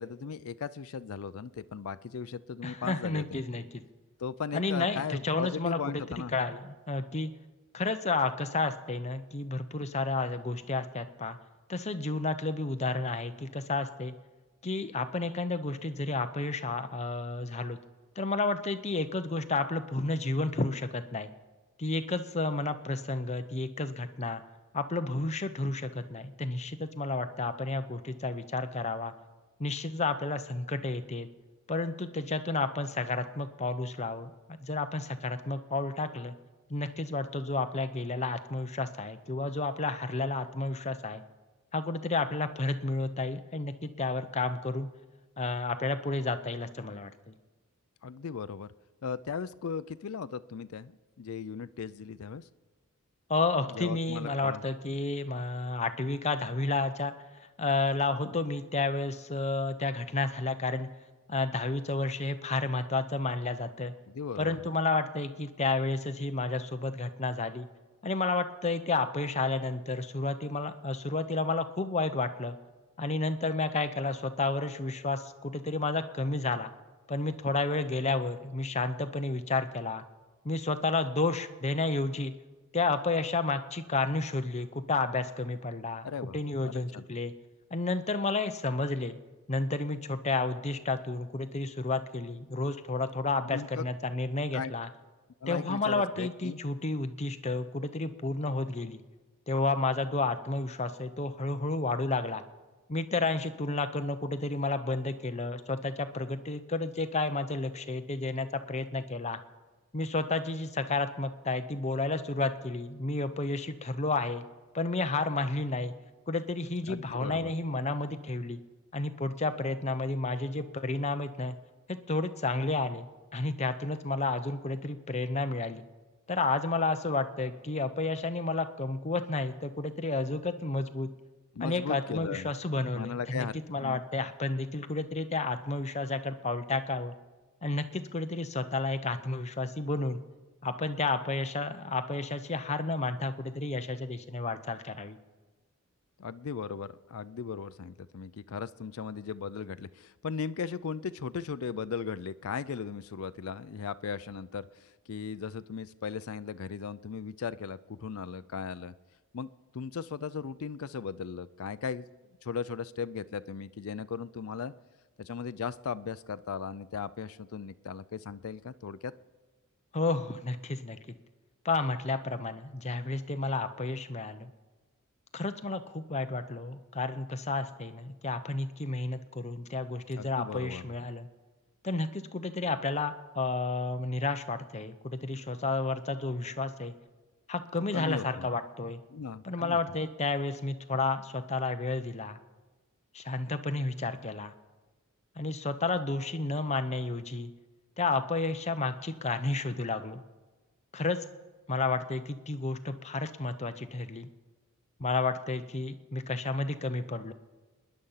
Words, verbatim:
तर तुम्ही एकाच विषयात झालं होतं ना ते पण बाकीच्या विषयात तर तुम्ही पास झाले होते. नक्कीच, नक्कीच. तो पण आणि एक अ, नाही काय त्याच्यावरूनच मला पॉझिटिव्ह पॉइंट होता कुठेतरी ना. कळालं अ, की खरंच अ, कसं असतंय ना, की भरपूर साऱ्या गोष्टी असतात पहा. तसंच जीवनातलं बी उदाहरण आहे, की कसं असतंय, की आपण एखाद्या गोष्टीत जरी अपयश आ अ, झालोत, तर मला वाटतंय ती एकच गोष्ट आपलं पूर्ण जीवन ठरू शकत नाही. ती एकच अ, म्हणा प्रसंग, ती एकच घटना आपलं भविष्य ठरू शकत नाही. तर निश्चितच मला वाटतं आपण या गोष्टीचा विचार करावा. निश्चितच आपल्याला संकटं येतात, परंतु त्याच्यातून आपण सकारात्मक पाऊल उचलावं. जर आपण सकारात्मक पाऊल टाकलं, नक्कीच वाटतं जो आपला गेलेला आत्मविश्वास आहे किंवा जो आपला हरलेला आत्मविश्वास आहे, हा कुठेतरी आपल्याला परत मिळवता येईल आणि नक्कीच त्यावर काम करून अ, आपल्याला पुढे जाता येईल असं मला वाटतंय. अगदी बरोबर. अ, त्यावेळेस क कितवीला होतात तुम्ही त्या जे युनिट टेस्ट दिली त्यावेळेस? अ, अगदी जेव्हा मी तुम्हाला मला कळालं? वाटतं, की म आठवी का दहावी लाच्या अ, ला होतो मी त्यावेळेस अ, त्या घटना झाल्या कारण अ, दहावीचं वर्ष हे फार महत्त्वाचं मानलं जातं. अगदी बरोबर. परंतु मला वाटतंय, की त्यावेळेसच ही माझ्यासोबत घटना झाली आणि मला वाटतंय ते अपयश आल्यानंतर सुरुवाती मला अ, सुरुवातीला मला खूप वाईट वाटलं आणि नंतर मी काय केलं स्वतःवरच विश्वास कुठेतरी माझा कमी झाला. पण मी थोडा वेळ गेल्यावर मी शांतपणे विचार केला. मी स्वतःला दोष देण्याऐवजी त्या अपयशामागची कारणे शोधली. कुठं अभ्यास कमी पडला, अरे वाह! कुठे नियोजन फारच छान. चुकले आणि नंतर मला हे समजले. नंतर मी छोट्या उद्दिष्टातून कुठेतरी सुरुवात केली. रोज थोडा-थोडा अभ्यास नेमकं करण्याचा निर्णय काय घेतला. मला एक तेव्हा मला विचारायचं आहे, वाटतंय ती की छोटी उद्दिष्ट कुठेतरी पूर्ण होत गेली. तेव्हा माझा जो आत्मविश्वास आहे तो हळू वाढू लागला. मित्रांशी तुलना करणं कुठेतरी मला बंद केलं. स्वतःच्या प्रगतीकडे जे काय माझं लक्ष आहे ते देण्याचा प्रयत्न केला. मी स्वतःची जी सकारात्मकता आहे ती बोलायला सुरुवात केली. मी अपयशी ठरलो आहे, पण मी हार मानली नाही. कुठेतरी ही जी अगदी भावना आहे ना, बरोबर. ही मनामध्ये ठेवली आणि पुढच्या प्रयत्नामध्ये माझे जे परिणाम आहेत ना, हे थोडे चांगले आले आणि त्यातूनच मला अजून कुठेतरी प्रेरणा मिळाली. तर आज मला असं वाटतं, की अपयशाने मला कमकुवत नाही, तर कुठेतरी अजूकच मजबूत आणि एक मजबूत केलं. आत्मविश्वासू बनवलंय. म्हणायला तर काही नक्कीच हरकत मला नाही. वाटतंय आपण देखील कुठेतरी त्या आत्मविश्वासाकडे पाऊल टाकावं आणि नक्कीच कुठेतरी स्वतःला एक आत्मविश्वासी बनवून आपण त्या अपयशा अपयशाची हार न मानता कुठेतरी यशाच्या दिशेने वाटचाल करावी. अगदी बरोबर. अगदी बरोबर सांगितलं तुम्ही, की खरंच तुमच्यामध्ये जे बदल घडले. पण नेमके असे कोणते छोटे-छोटे बदल घडले? काय केलं तुम्ही सुरुवातीला ह्या अपयशानंतर? की जसं तुम्ही पहिले सांगितलं घरी जाऊन तुम्ही विचार केला, कुठून आलं, काय आलं? मग तुमचं स्वतःचं रुटीन कसं बदललं? काय-काय छोट्या-छोट्या स्टेप घेतल्या तुम्ही, की जेणेकरून तुम्हाला त्याच्यामध्ये जास्त अभ्यास करता आला आणि त्या अपयशातून निघता आलं? काही सांगता येईल का थोडक्यात? हो, हो. नक्कीच, नक्कीच. पहा म्हटल्याप्रमाणे ज्यावेळेस ते मला अपयश मिळालं, खरंच मला खूप वाईट वाटलं हो. कारण कसं असतंय ना, की आपण इतकी मेहनत करून त्या गोष्टीत जर अगदी अपयश बरोबर. मिळालं, तर नक्कीच कुठेतरी आपल्याला अ, निराश वाटतंय. कुठेतरी स्वतःवरचा जो विश्वास आहे, हा कमी कमी होतो. झाल्यासारखा वाटतोय. हां, पण कमी मला होतो. वाटतंय त्यावेळेस मी थोडा स्वतःला वेळ दिला, शांतपणे विचार केला आणि स्वतःला दोषी न मानण्याऐवजी त्या अपयशामागची कारणे शोधू लागलो. खरंच मला वाटतंय की ती गोष्ट फारच महत्त्वाची ठरली. मला वाटतंय की मी कशामध्ये कमी पडलो.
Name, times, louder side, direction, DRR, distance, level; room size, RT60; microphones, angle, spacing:
voice 1, 0.0-3.4 4.2-6.3 48.0-48.7 49.0-52.4 53.7-54.6 64.1-64.6 86.0-87.0 93.5-93.8 94.5-94.7 95.4-96.6 116.9-117.5 131.5-132.5 132.9-134.0 146.2-158.9 159.3-159.5 159.7-162.1 162.4-164.7 165.2-169.1 180.2-180.8 187.9-188.5 189.1-189.8, left 6 dB, 75° left, 15 dB, 0.4 m, -37 dB
voice 2, 2.6-3.6 4.5-5.8 6.1-7.3 7.7-11.4 11.7-14.1 14.6-17.8 18.2-21.3 21.8-24.4 24.7-29.1 29.6-31.3 31.7-36.3 36.7-41.2 41.7-44.9 45.4-47.3 53.3-57.1 57.4-60.9 61.3-63.9 64.4-67.7 68.0-72.6 73.0-76.7 77.1-80.0 80.4-82.3 82.7-87.3 87.7-89.2 89.5-94.9 95.5-99.0 99.5-102.4 102.9-109.4 109.9-114.4 114.7-115.9 116.3-118.6 118.9-121.6 121.9-123.1 123.3-125.8 126.3-131.1 131.6-137.1 137.6-140.2 140.6-145.2 169.9-171.0 171.6-174.5 175.3-181.3 181.8-186.9 187.5-189.0 189.4-192.4 193.1-194.5 195.4-197.5 198.0-200.2 200.9-201.2 201.7-204.3 205.0-207.3, left 3 dB, 30° left, 9 dB, 0.7 m, -31 dB
24.5 x 10.5 x 5.6 m, 1.3 s
head